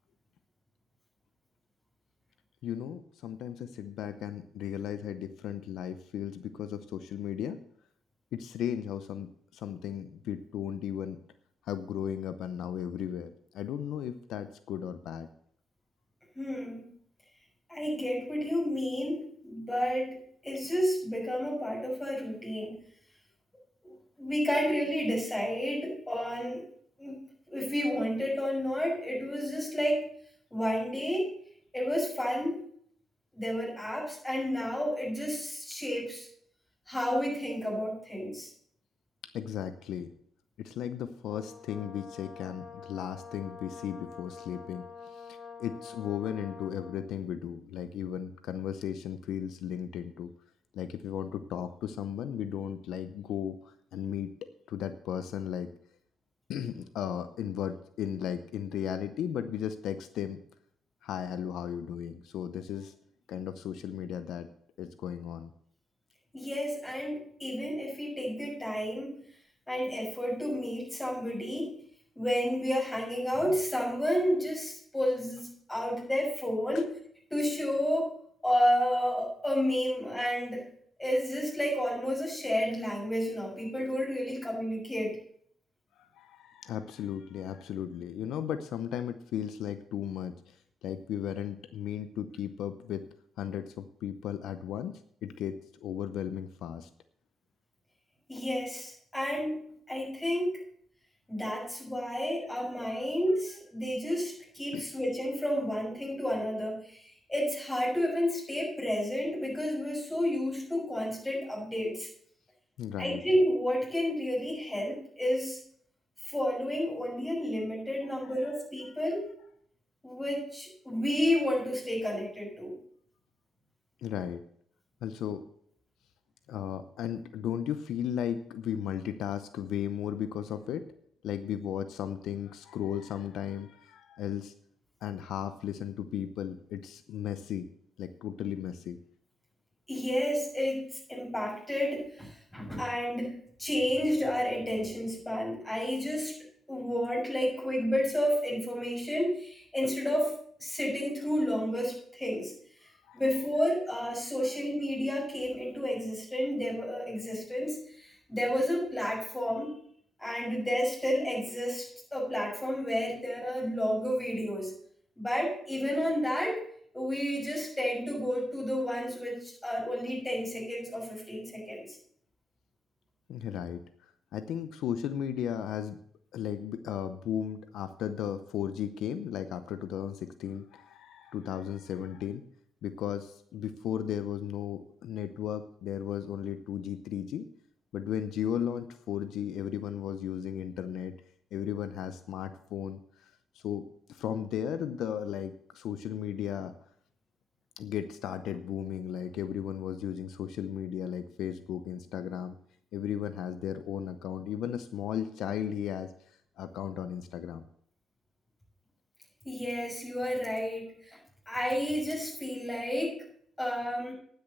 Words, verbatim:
You know, sometimes I sit back and realize how different life feels because of social media. It's strange how some something we don't even have growing up and now everywhere. I don't know if that's good or bad. Hmm. I get what you mean, but it's just become a part of our routine. We can't really decide on if we want it or not. It was just like one day it was fun, there were apps, and now it just shapes how we think about things. Exactly. It's like the first thing we check and the last thing we see before sleeping. It's woven into everything we do. Like even conversation feels linked into. Like if we want to talk to someone, we don't like go and meet to that person like uh in what in like in reality, but we just text them, hi, hello, how you doing? So this is kind of social media that is going on. Yes, and even if we take the time and effort to meet somebody when we are hanging out, someone just pulls out their phone to show uh, a meme, and it's just like almost a shared language now. People don't really communicate. Absolutely, absolutely. You know, but sometimes it feels like too much. Like we weren't meant to keep up with hundreds of people at once. It gets overwhelming fast. Yes, and I think that's why our minds they just keep switching from one thing to another. It's hard to even stay present because we're so used to constant updates. I Right. think what can really help is following only a limited number of people which we want to stay connected to. Right. Also, uh, and don't you feel like we multitask way more because of it? Like we watch something, scroll sometime else, and half listen to people. It's messy, like totally messy. Yes, it's impacted and changed our attention span. I just want like quick bits of information instead of sitting through longer things. Before uh, social media came into existence, there were existence, there was a platform, and there still exists a platform where there are longer videos. But even on that, we just tend to go to the ones which are only ten seconds or fifteen seconds. Right. I think social media has like b- uh, boomed after the four G came, like after two thousand sixteen, two thousand seventeen, because before there was no network, there was only two G, three G. But when Jio launched four G, everyone was using internet, everyone has smartphone. So from there, the like social media get started booming. Like everyone was using social media like Facebook, Instagram. Everyone has their own account. Even a small child, he has account on Instagram. Yes, you are right. I just feel like um,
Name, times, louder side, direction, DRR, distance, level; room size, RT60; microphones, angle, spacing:
voice 1, 2.6-7.6 8.3-11.2 11.6-15.3 39.3-40.1 40.6-44.8 45.1-50.3 50.7-54.3 54.7-55.7 56.5-60.4 61.0-62.9 63.3-64.5 64.8-65.5 86.0-93.0 93.4-94.9 95.2-96.9 102.1-102.2 104.7-104.9 112.8-113.2 118.0-118.6 124.0-124.4 125.0-125.4 126.5-130.8 131.2-134.5 135.0-137.7 138.0-139.0 153.1-153.2 173.3-173.8 174.3-176.0 176.3-182.4 182.8-187.5 187.9-191.1 191.5-193.8 194.1-196.7 197.8-202.5 202.9-206.1 206.6-207.7, left 9 dB, 80° left, 11 dB, 0.7 m, -35 dB
voice 2, 16.3-16.9 17.7-22.8 24.2-26.6 27.0-27.1 27.5-30.0 30.5-31.3 31.7-32.6 33.4-36.3 36.9-38.5 66.3-69.1 69.7-71.7 72.2-76.9 77.3-78.1 78.4-80.7 81.0-85.1 98.3-99.6 99.9-100.6 101.3-107.0 107.3-112.1 113.0-115.6 116.2-119.2 120.0-122.7 139.9-146.3 146.7-150.3 150.6-152.5 153.1-159.7 160.2-164.7 165.2-166.6 166.9-172.0 209.4-211.2 211.5-213.2 213.6-214.1, equal, 15° left, -4 dB, 6.4 m, -31 dB
Brass instrument, 41.3-47.1, left 5 dB, 50° left, 2.4 m, -47 dB
10.0 x 6.5 x 8.2 m, 0.64 s
cardioid pair, 90°, 0 cm